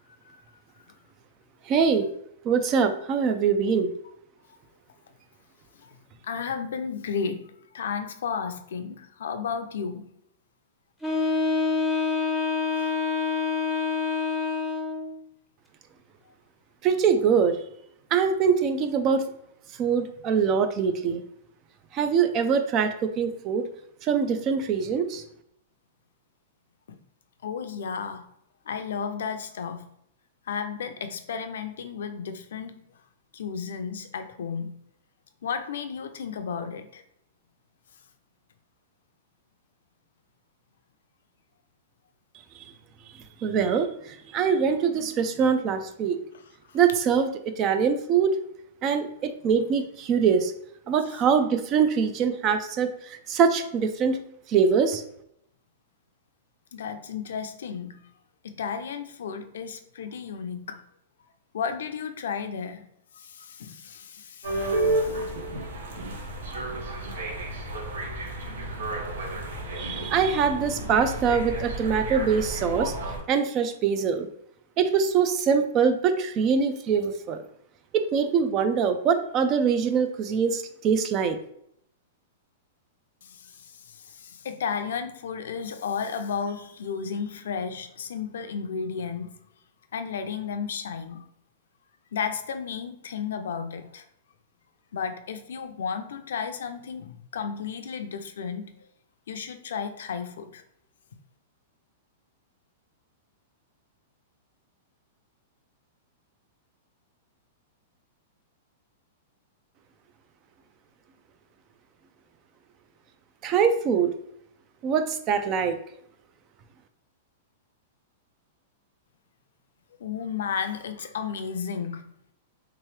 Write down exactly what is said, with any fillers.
Hey, what's up? How have you been? I have been great. Thanks for asking. How about you? Pretty good. I've been thinking about food a lot lately. Have you ever tried cooking food from different regions? Oh, yeah. I love that stuff. I've been experimenting with different cuisines at home. What made you think about it? Well, I went to this restaurant last week that served Italian food and it made me curious about how different regions have such, such different flavors. That's interesting. Italian food is pretty unique. What did you try there? Services may be slippery due to current weather conditions. I had this pasta with a tomato based sauce and fresh basil. It was so simple but really flavorful. It made me wonder what other regional cuisines taste like. Italian food is all about using fresh, simple ingredients and letting them shine. That's the main thing about it. But if you want to try something completely different, you should try Thai food. Thai food? What's that like? Oh man, it's amazing.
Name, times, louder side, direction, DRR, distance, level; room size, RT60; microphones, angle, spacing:
voice 1, 1.7-2.1 2.4-3.9 16.8-17.6 18.1-19.3 19.8-21.2 21.9-23.6 24.0-25.2 43.4-43.9 44.3-46.2 46.7-48.4 48.8-50.5 50.9-54.2 54.5-55.0 69.8-72.9 73.3-74.3 74.8-77.4 77.9-81.4 113.4-114.1 114.8-115.8, right 6 dB, 30° right, 9 dB, 0.4 m, -23 dB
voice 2, 6.2-10.1 12.7-13.0 26.9-27.0 27.4-28.3 28.7-29.9 30.5-32.9 33.3-34.7 35.4-37.0 46.3-46.4 46.7-46.8 56.7-58.0 58.4-60.8 61.5-62.8 63.1-65.2 83.2-89.3 89.9-91.2 92.1-94.0 94.9-98.7 99.3-100.6 120.0-122.0, left 6 dB, 80° left, 8 dB, 0.5 m, -33 dB
Wind instrument woodwind instrument, 11.0-15.1, left 4 dB, 5° left, 0.7 m, -26 dB
sound 1, 64.4-73.2, right 2 dB, 80° right, 0.9 m, -31 dB
3.5 x 3.0 x 3.1 m, 0.74 s
hypercardioid pair, 145°, 0 cm